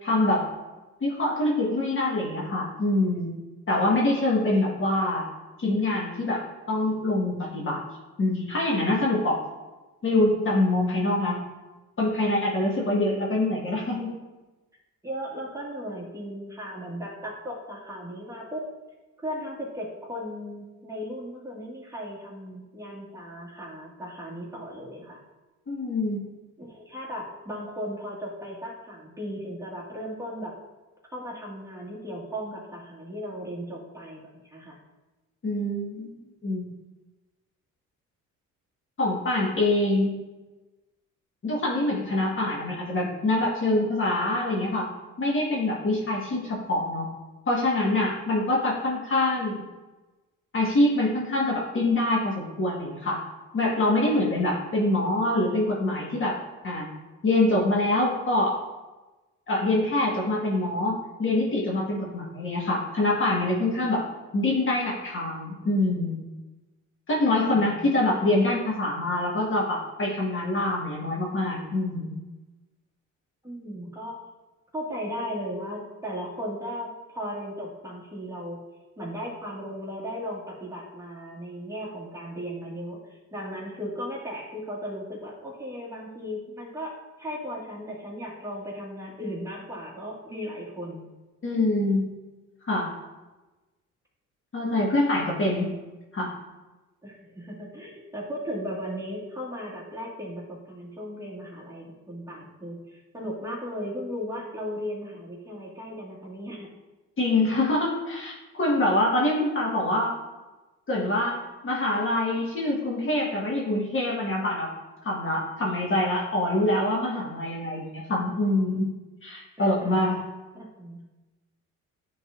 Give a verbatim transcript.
ทำแบบวิเคราะห์ธุรกิจนู่นนี่นั่นอะไรอย่างเงี้ยค่ะอืมแต่ว่าไม่ได้เชิงเป็นแบบว่าชิ้นงานที่แบบต้องลงมือปฏิบัติอืมถ้าอย่างนั้นน่าสนุกออกไม่รู้จากมุมมองภายนอกนะคนภายในอาจจะรู้สึกว่าเยอะแล้วก็เหนื่อยก็ได้เยอะแล้วก็เหนื่อยจริงค่ะเหมือนแบบตัดจบสาขานี้มาปุ๊บเพื่อนทั้งสิบเจ็ดคนในรุ่นก็คือไม่มีใครทำงานสาขาสาขานี้ต่อเลยค่ะอืมมีแค่แบบบางคนพอจบไปสักสามปีถึงจะแบบเริ่มต้นแบบเข้ามาทำงานที่เกี่ยวข้องกับสาขาที่เราเรียนจบไปแบบเนี้ยค่ะอืมอืมของป่านเองด้วยความที่เหมือนคณะป่านอะมันอาจจะแบบคณะแบบเชิงภาษาอะไรเงี้ยค่ะไม่ได้เป็นแบบวิชาชีพเฉพาะเนาะเพราะฉะนั้นน่ะมันก็จะค่อนข้าง อาชีพมันค่อนข้างจะแบบดิ้นได้พอสมควรอะไรอย่างเงี้ยค่ะแบบเราไม่ได้เหมือนเป็นแบบเป็นหมอหรือเป็นกฎหมายที่แบบอ่าเรียนจบมาแล้วก็เอ่อเรียนแพทย์จบมาเป็นหมอเรียนนิติจบมาเป็นกฎหมายอะไรเงี้ยค่ะคณะป่านมันเลยค่อนข้างแบบดิ้นได้หลายทางอืมก็น้อยคนนะที่จะแบบเรียนด้านภาษามาแล้วก็จะแบบไปทำงานล่ามเนี่ยน้อยมากๆอืมอืมก็เข้าใจได้เลยว่าแต่ละคนก็พอเรียนจบบางทีเราเหมือนได้ความรู้แล้วได้ลองปฏิบัติมาในแง่ของการเรียนมาเยอะดังนั้นคือก็ไม่แปลกที่เขาจะรู้สึกว่าโอเคบางทีมันก็ใช่ตัวฉันแต่ฉันอยากลองไปทำงานอื่นมากกว่าก็มีหลายคนอืมค่ะเข้าใจเพื่อนป่านก็เป็นค่ะแต่พูดถึงแบบวันนี้เข้ามาแบบแลกเปลี่ยนประสบการณ์ช่วงเรียนมหาลัยกับคุณป่านคือสนุกมากเลยเพิ่งรู้ว่าเราเรียนมหาวิทยาลัยใกล้กันนะคะเนี่ย จริงค่ะคุณแบบว่าตอนที่คุณปาบอกว่าเกริดว่ามหาลัยชื่อกรุงเทพแต่ไม่ได้อยู่กรุงเทพอันเนี้ยป่านแบบขำละขำในใจละอ๋อรู้แล้วว่ามหาลัยอะไรอย่างเงี้ยค่ะอืมตลกมาก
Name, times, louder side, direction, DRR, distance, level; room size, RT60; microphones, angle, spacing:
voice 1, 0.0-0.5 1.0-3.3 3.7-5.3 5.6-6.4 6.7-7.8 8.2-9.4 10.0-11.4 12.0-14.1 25.7-26.2 35.4-36.7 39.0-40.2 41.4-44.9 45.2-47.1 47.5-49.6 50.5-53.2 53.5-56.4 56.6-56.8 57.2-58.5 59.5-64.0 64.3-66.2 67.1-72.2 91.4-92.1 92.7-92.9 94.5-95.7 96.1-96.3 107.2-110.2 110.9-114.7 115.0-118.9 119.2-120.2, left 2 dB, 40° left, -3 dB, 1.7 m, -25 dB
voice 2, 15.0-18.7 19.2-25.2 26.6-30.5 31.1-34.8 61.9-62.4 67.5-68.2 73.4-74.2 74.7-78.6 79.0-91.1 97.0-106.7 119.6-119.9 120.5-121.0, equal, 10° right, -5 dB, 2.0 m, -36 dB
11.0 x 4.0 x 2.6 m, 1.1 s
cardioid pair, 90°, 30 cm